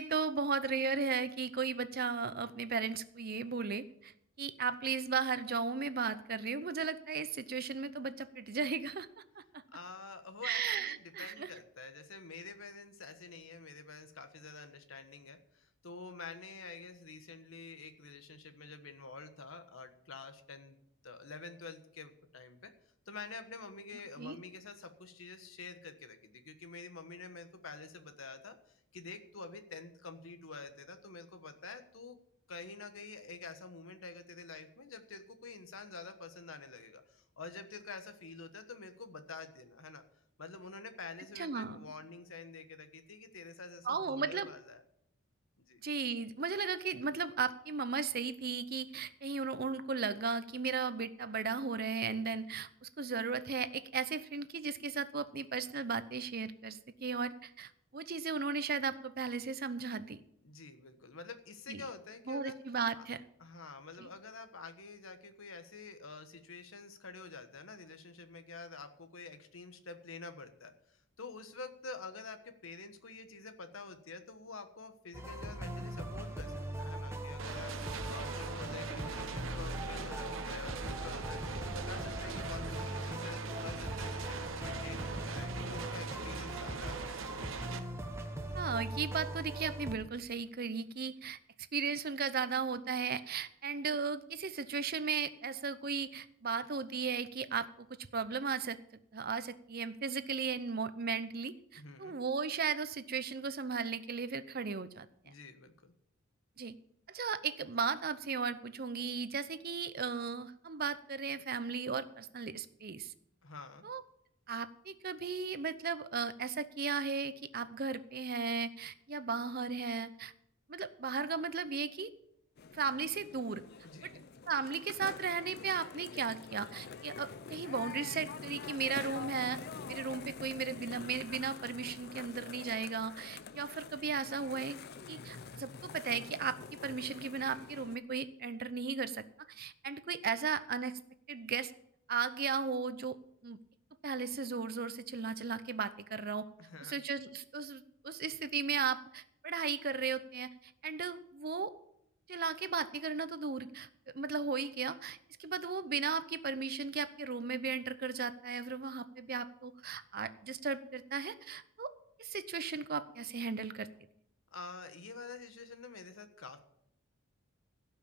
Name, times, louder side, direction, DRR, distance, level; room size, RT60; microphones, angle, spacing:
voice 1, 0.0-4.1 4.4-9.1 9.4-9.6 10.4-11.5 24.2-24.4 41.4-41.8 43.8-44.5 45.8-60.2 61.7-61.8 62.3-63.2 64.0-64.1 88.5-91.4 91.7-97.9 98.1-98.8 99.1-105.1 106.6-106.7 107.1-113.1 113.8-114.0 114.5-120.3 120.7-122.1 122.7-123.6 124.0-124.1 124.5-129.6 129.9-134.8 135.1-136.6 136.8-141.0 141.3-141.7 142.1-143.2 143.4-143.6 144.0-146.5 146.8-151.7 152.3-153.9 154.1-161.9 162.2-163.9, right 5 dB, 50° right, 13 dB, 0.7 m, -36 dB
voice 2, 9.7-20.8 21.0-22.7 23.1-28.6 28.9-32.2 32.5-40.0 40.4-44.8 45.6-45.8 60.4-62.6 63.0-63.1 63.4-77.7 78.1-87.2 87.7-87.9 101.8-102.2 105.2-105.9 113.4-113.8 123.8-124.2 146.6-147.0 164.5-166.6, left 4 dB, 85° left, 9 dB, 1.3 m, -48 dB
sound 1, 75.1-89.9, right 1 dB, 15° right, 1.1 m, -40 dB
sound 2, 77.4-87.8, right 5 dB, 75° right, 0.9 m, -42 dB
sound 3, 122.6-138.0, left 5 dB, 50° left, 0.5 m, -47 dB
16.5 x 5.7 x 7.1 m, 0.73 s
head